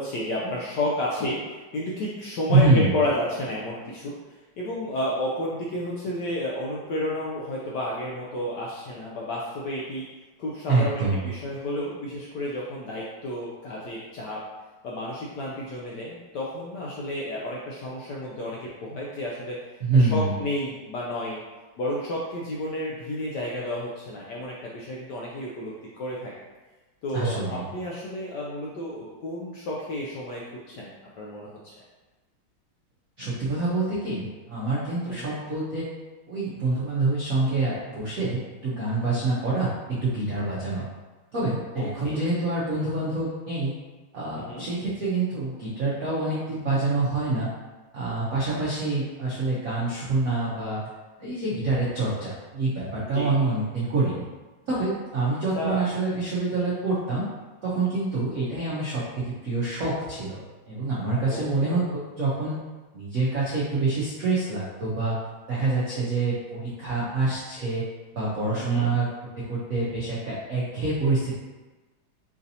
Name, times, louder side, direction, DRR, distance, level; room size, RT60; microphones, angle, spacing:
voice 1, 0.0-10.0 10.4-14.4 14.8-19.6 20.0-21.4 21.8-26.4 27.0-30.4 30.7-30.9 31.2-31.7 35.1-35.3 41.8-42.2 44.4-44.7 53.1-53.3 55.5-56.0 61.3-61.9 68.6-68.9, left 1 dB, 75° left, -4 dB, 1.0 m, -31 dB
voice 2, 2.5-2.9 10.7-11.2 19.8-20.4 27.1-27.6 33.2-35.8 36.3-40.9 41.3-43.7 44.1-47.5 47.9-50.8 51.2-54.2 54.7-57.3 57.6-60.4 60.7-62.5 62.9-65.2 65.5-67.8 68.1-69.1 69.5-71.3, right 3 dB, 70° right, -8 dB, 0.7 m, -26 dB
5.0 x 2.7 x 2.7 m, 1.2 s
omnidirectional pair, 2.3 m